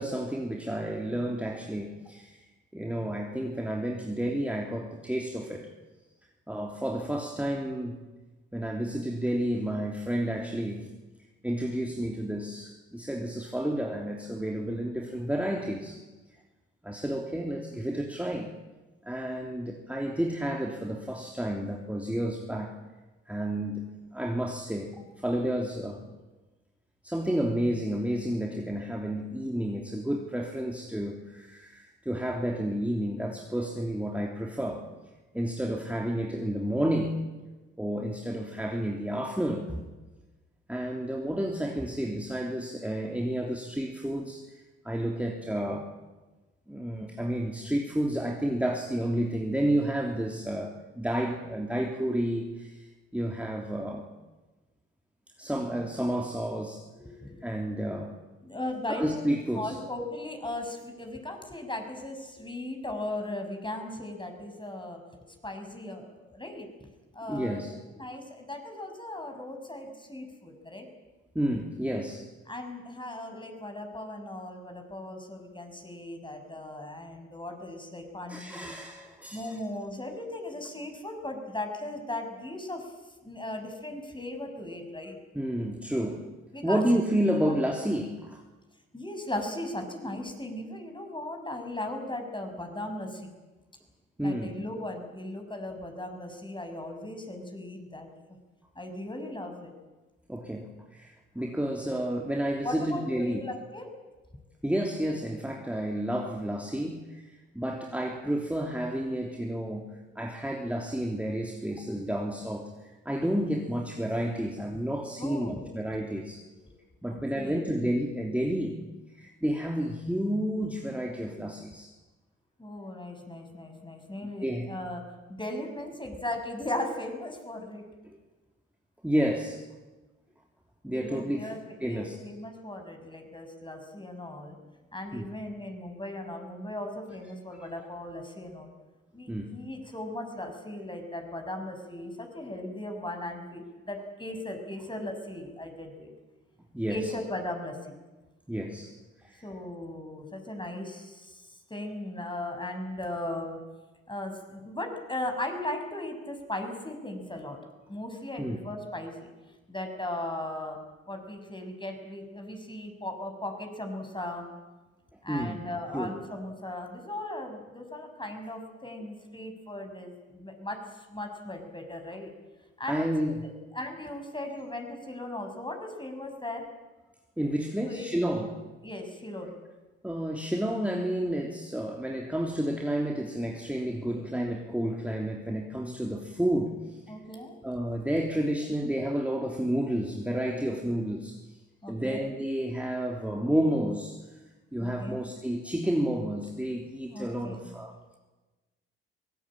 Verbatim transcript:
something which I learned actually. You know, I think when I went to Delhi, I got the taste of it. Uh, for the first time, when I visited Delhi, my friend actually introduced me to this. He said, "This is Faluda and it's available in different varieties." I said, "Okay, let's give it a try." And I did have it for the first time, that was years back. And I must say, Faluda is uh, something amazing, amazing that you can have in the evening. It's a good preference to to have that in the evening. That's personally what I prefer. Instead of having it in the morning or instead of having it in the afternoon. And uh, what else I can say besides this? Uh, any other street foods? I look at, uh, mm, I mean, street foods, I think that's the only thing. Then you have this uh, dai, uh, dai puri, you have uh, some uh, samosas, and uh, Uh, other Daiquiri street is foods. not totally a sweet. We can't say that is a sweet, or uh, we can say that is a spicy, uh, right? Uh, Yes. Nice. That is also a roadside street food, correct? Hmm. Yes. And ha- like vada pav and all. Vada pav also we can say that. Uh, and what is like pani puri, momos. Everything is a street food, but that is that gives a f- uh, different flavor to it, right? Hmm. True. We What can't do you say. feel about lassi? Yes, lassi is such a nice thing. Even you know what? I love that uh, badam lassi. That Hmm. yellow one, yellow color badam lassi. I always tend to eat that. I really love it. Okay. Because uh, when I What visited about you? Do you Delhi, like it? yes, yes, in fact, I love lassi, but I prefer having it, you know, I've had lassi in various places down south. I don't get much varieties. I've not seen much Oh, varieties. But when I went to okay. Delhi, uh, Delhi, they have a huge variety of lassis. Oh, nice, nice, nice, nice. Really, They, uh, Delhi means exactly they are famous for it. yes, they are Yes, totally they are f- they are famous. famous for it, like this lassi and all. And Hmm. even in Mumbai and all, Mumbai also famous for vada pav, lassi and all. We Hmm. eat so much lassi, like that badam lassi, such a healthier one, and we, that kesar, kesar lassi I did it. Kesar Yes, badam lassi. yes. So such a nice thing, uh, and uh, uh, s- but uh, I like to eat the spicy things a lot. Mostly, I prefer Hmm. spicy. That uh, what we say we get we we see po- uh, pocket samosa and Hmm. uh, aloo True. samosa. These all are those are kind of things. Street food is m- much much bet- better, right? And in Sil- And and you said you went to Ceylon also. What is famous there in which to place? eat? Shillong. Yes, Ceylon. Uh, Shillong, I mean, it's uh, when it comes to the climate, it's an extremely good climate, cold climate. When it comes to the food, Okay. uh, their traditional, they have a lot of noodles, variety of noodles. Okay. Then they have uh, momos. You have Okay. mostly chicken momos. They eat a lot of Okay. uh,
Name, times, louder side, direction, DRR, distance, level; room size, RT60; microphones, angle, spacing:
voice 1, 0.0-2.4 2.7-5.7 6.5-8.0 8.5-10.9 11.4-16.1 16.8-18.5 19.0-22.7 23.3-23.8 24.1-26.0 27.0-34.9 35.3-37.2 37.8-39.8 40.7-44.6 44.8-45.9 46.7-52.9 53.1-54.1 55.4-56.9 57.4-58.2 58.9-59.8 67.3-67.7 71.3-72.3 78.3-79.6 85.3-86.3 86.6-88.4 94.2-94.5 100.3-103.4 104.6-116.4 117.0-118.8 119.2-121.9 124.2-124.7 128.1-128.2 129.0-129.7 130.8-132.1 135.1-135.3 139.3-139.5 146.7-147.1 148.5-149.0 149.2-149.4 158.4-158.6 165.3-165.6 165.9-166.2 172.9-173.6 177.4-178.6 180.0-187.0 187.6-191.4 191.9-194.2 194.7-198.0, right 1 dB, 5° right, 1 dB, 3.2 m, -31 dB
voice 2, 56.9-57.5 58.4-59.2 59.5-65.0 65.4-66.7 67.1-67.6 68.0-70.9 72.5-78.8 79.3-82.9 83.2-85.2 86.5-87.1 87.4-87.6 88.9-93.3 94.2-98.1 98.7-99.7 102.6-103.9 115.2-115.7 116.6-116.7 117.1-117.7 122.6-125.0 125.3-127.8 130.9-134.6 134.9-138.7 139.1-146.1 146.9-148.0 149.4-153.6 154.1-157.6 157.9-159.3 159.7-160.8 161.1-164.5 165.2-172.3 172.8-173.1 173.7-176.7 177.8-178.1 178.8-179.6 187.1-187.6 191.8-192.2 194.8-195.2 197.1-197.7, left 1 dB, 15° left, 5 dB, 6.7 m, -37 dB
24.5 x 17.5 x 8.9 m, 1.2 s
hypercardioid pair, 55°, 30 cm